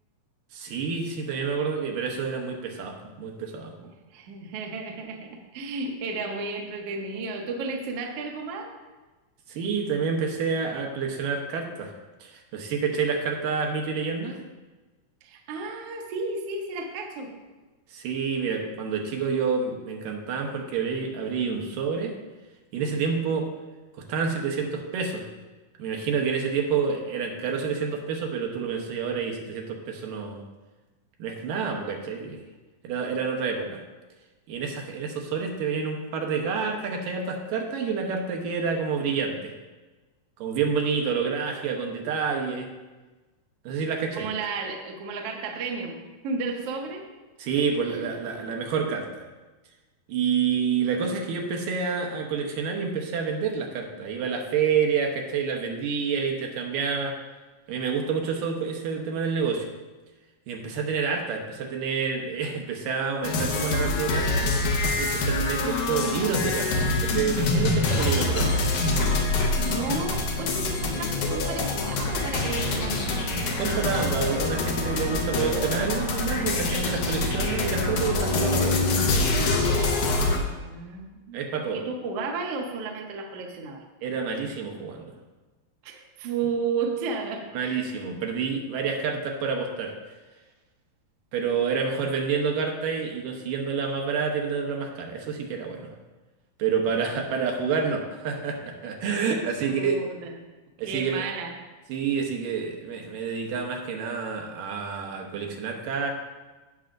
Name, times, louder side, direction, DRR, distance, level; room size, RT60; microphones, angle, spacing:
voice 1, 0.5-3.9 9.5-11.9 12.2-14.4 17.9-22.2 22.7-23.5 24.0-25.3 25.8-30.4 31.2-32.4 32.8-33.8 34.5-39.5 40.4-42.7 43.7-44.3 47.4-49.2 50.1-57.1 57.7-59.7 60.5-64.5 65.0-68.6 73.6-78.9 81.3-81.8 84.0-85.1 87.5-89.9 91.3-95.9 96.6-100.0 100.8-101.2 101.9-106.1, right 5 dB, 80° right, 2 dB, 2.6 m, -28 dB
voice 2, 3.8-8.7 15.2-17.3 44.1-46.0 46.2-47.0 47.8-48.1 69.6-73.2 80.5-81.4 81.7-83.8 85.8-87.9 99.7-100.4 100.8-101.5, right 4 dB, 65° right, 1 dB, 1.6 m, -33 dB
sound 1, 63.2-80.4, left 2 dB, 70° left, 2.4 m, -25 dB
16.5 x 6.4 x 2.6 m, 1.2 s
omnidirectional pair, 3.9 m